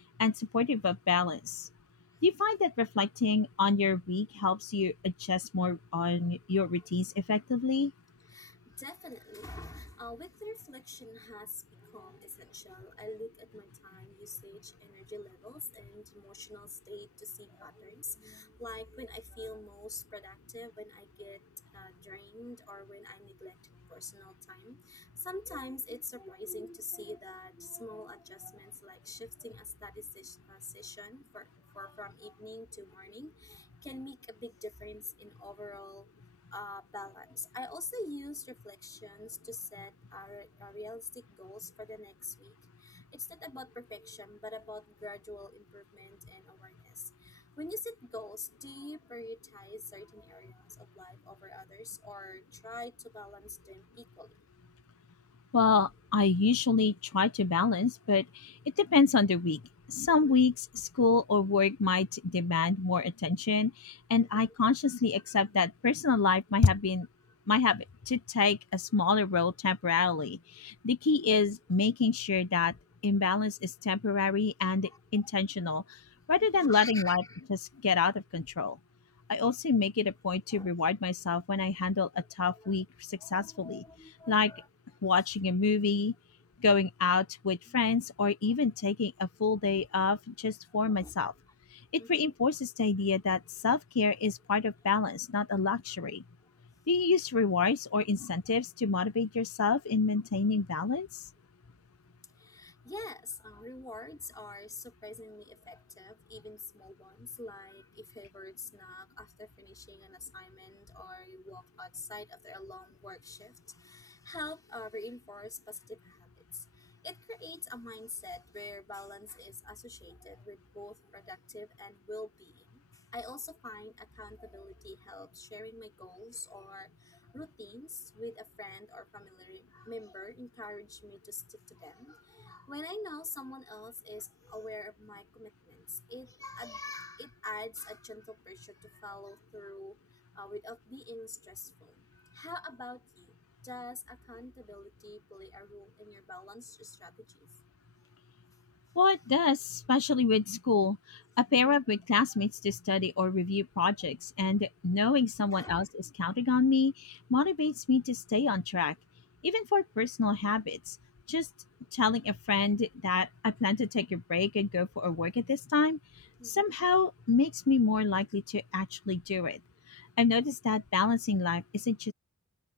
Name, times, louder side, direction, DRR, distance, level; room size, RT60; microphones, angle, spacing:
voice 1, 0.2-1.7 2.2-7.9 55.5-59.6 59.9-67.1 67.5-72.7 73.0-76.0 76.3-77.2 77.8-78.8 79.3-83.8 84.3-84.5 85.0-86.1 86.6-91.3 91.9-96.2 96.9-101.2 149.0-158.9 159.4-161.0 161.3-161.5 161.9-166.0 166.5-169.6 169.9-172.1, left 5 dB, 75° left, 0.8 m, -28 dB
voice 2, 6.1-6.5 6.8-6.9 8.2-21.4 21.7-23.6 23.9-36.1 36.5-54.3 56.4-56.5 60.1-60.4 64.2-64.5 64.8-64.9 65.2-65.4 74.8-75.3 76.4-77.4 80.5-80.7 82.5-82.8 83.1-84.7 87.6-87.8 88.5-88.6 90.9-91.2 92.0-92.4 95.9-96.0 96.4-96.5 102.3-140.0 140.3-143.3 143.6-147.4 151.5-152.0 152.3-152.5 155.5-155.9 166.4-166.8, left 2 dB, 15° left, 5.0 m, -46 dB
open air
head